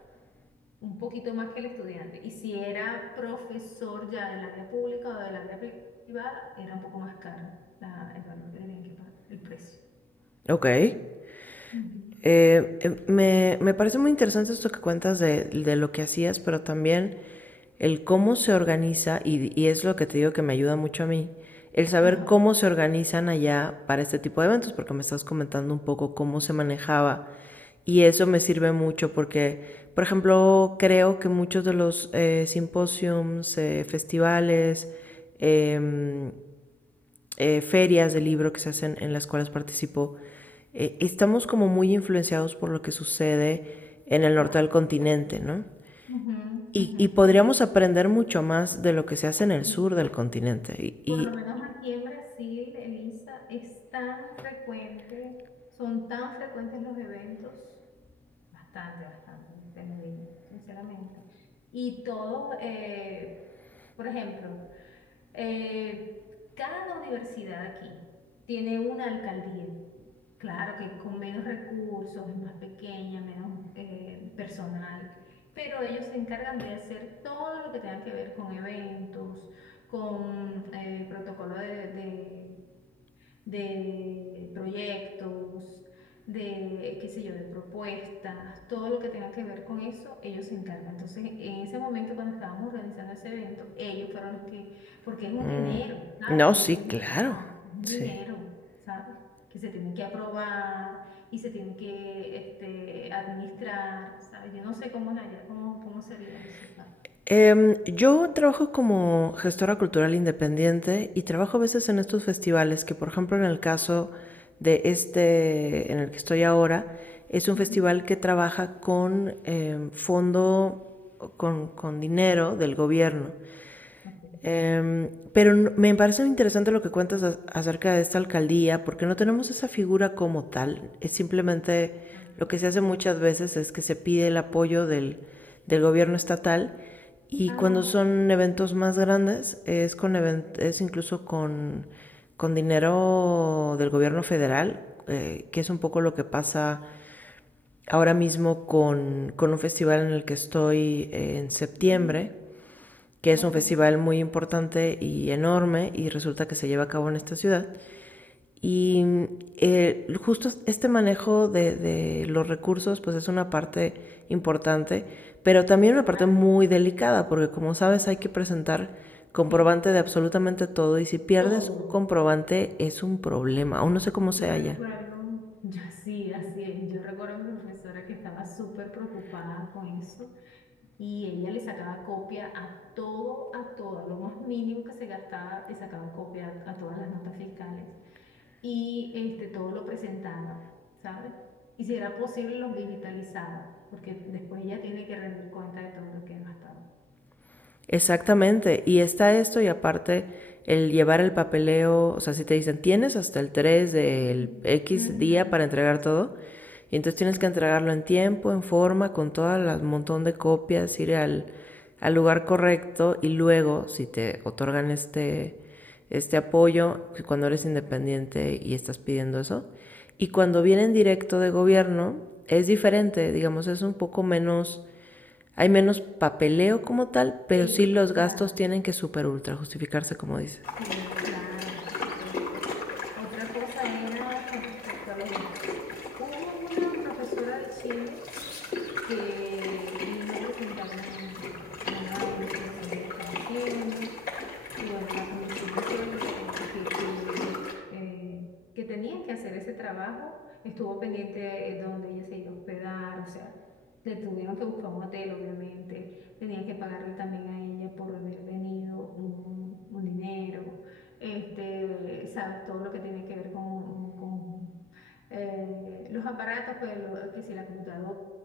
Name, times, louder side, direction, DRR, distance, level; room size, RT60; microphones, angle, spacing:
voice 1, 0.8-5.7 6.1-7.5 7.8-9.8 11.7-12.2 22.0-22.3 44.4-44.6 46.1-47.5 49.6-50.0 51.1-55.3 55.8-57.6 58.5-61.2 61.7-63.3 64.0-65.0 65.3-66.0 66.6-68.0 68.5-69.7 70.4-82.6 83.2-98.5 98.9-99.2 99.5-106.9 117.5-117.9 124.0-124.4 132.1-132.7 137.5-137.9 151.9-152.2 153.3-153.7 165.9-166.2 169.5-169.7 171.4-171.9 174.2-180.6 181.0-190.6 191.0-191.4 191.8-196.8 204.2-204.6 204.9-205.5 207.2-207.4 227.5-228.5 230.8-232.8 233.2-238.2 239.0-241.6 241.8-244.1 244.8-253.5 254.0-256.1 256.4-268.1, left 5 dB, 85° left, 1 dB, 1.2 m, -36 dB
voice 2, 10.5-11.0 11.3-11.8 12.2-17.5 17.8-36.3 37.4-43.8 44.1-45.6 46.7-51.3 54.4-54.5 95.4-95.9 96.3-97.4 97.8-98.1 106.4-106.7 107.3-120.8 121.2-123.9 124.4-135.2 135.7-136.7 137.3-142.1 142.4-144.8 145.1-146.8 147.0-147.3 147.9-152.3 153.2-158.2 158.6-159.3 159.6-163.9 164.3-168.9 169.3-174.8 197.9-215.5 215.8-224.8 225.6-230.6, left 2 dB, 10° left, 15 dB, 0.3 m, -24 dB
sound 1, 230.6-247.7, left 3 dB, 45° left, 2.5 m, -36 dB
11.5 x 7.8 x 4.2 m, 1.5 s
cardioid pair, 90°, 20 cm